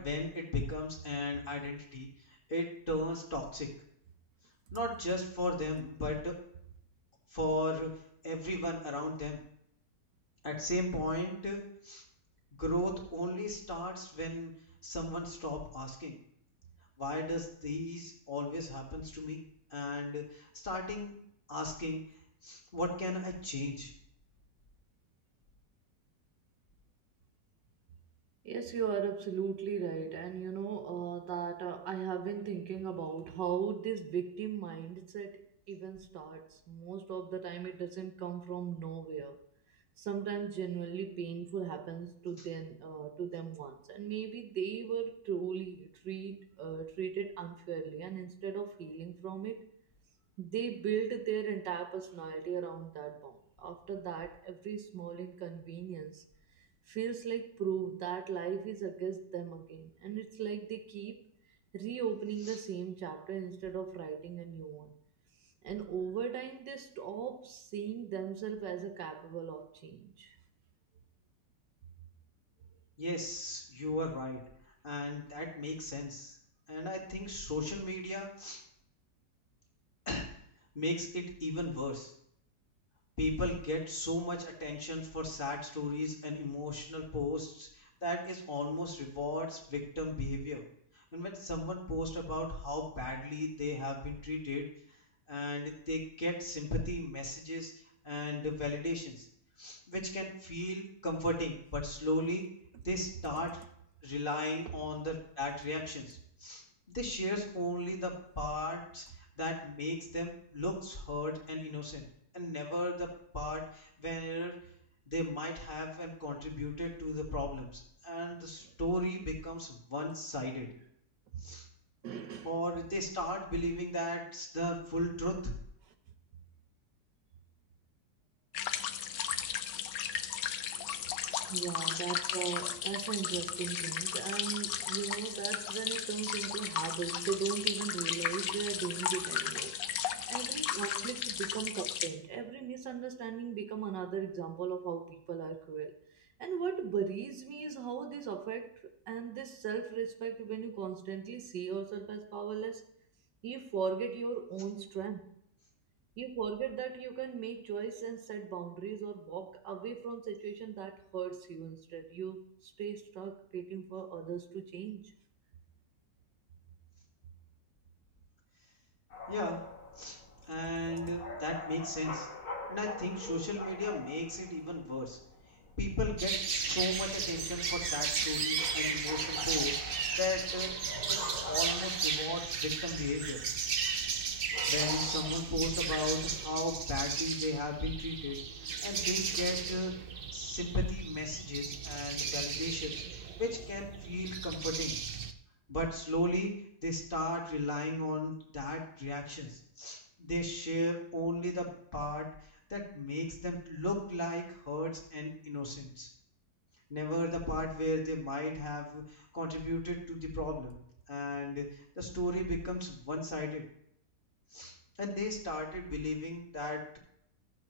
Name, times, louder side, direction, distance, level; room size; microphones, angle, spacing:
voice 1, 0.0-2.1 2.5-3.7 4.7-6.4 7.3-7.9 8.2-9.4 10.4-12.0 12.6-14.5 14.8-16.2 17.0-19.4 19.7-21.1 21.5-22.0 22.4-23.9 73.0-74.4 74.8-76.4 76.7-78.6 80.1-80.3 80.8-82.1 83.2-90.6 90.9-94.7 95.3-97.7 98.0-99.3 99.6-102.4 102.8-103.6 104.0-112.1 112.3-114.6 115.1-120.7 121.4-121.7 122.4-125.5 169.3-169.6 170.0-170.2 170.5-172.3 172.7-175.2 175.8-180.7 181.1-181.2 181.5-183.4 184.7-189.9 190.3-195.0 195.7-196.5 196.8-202.3 202.7-206.1 206.9-210.8 211.1-213.6 214.5-217.0, left 1 dB, 30° left, 2.0 m, -36 dB
voice 2, 28.4-39.4 40.0-49.7 50.4-56.2 56.9-61.2 61.7-65.0 65.6-70.3 104.7-104.8 121.3-121.5 122.0-122.5 131.5-139.8 140.3-145.9 146.4-152.8 153.4-155.4 156.2-165.1, right 8 dB, 85° right, 1.6 m, -38 dB
sound 1, 128.5-142.1, left 10 dB, 90° left, 1.3 m, -35 dB
sound 2, 169.1-185.4, left 2 dB, 60° left, 1.8 m, -46 dB
sound 3, 176.2-195.3, right 6 dB, 70° right, 0.5 m, -35 dB
14.5 x 7.9 x 3.1 m
omnidirectional pair, 1.9 m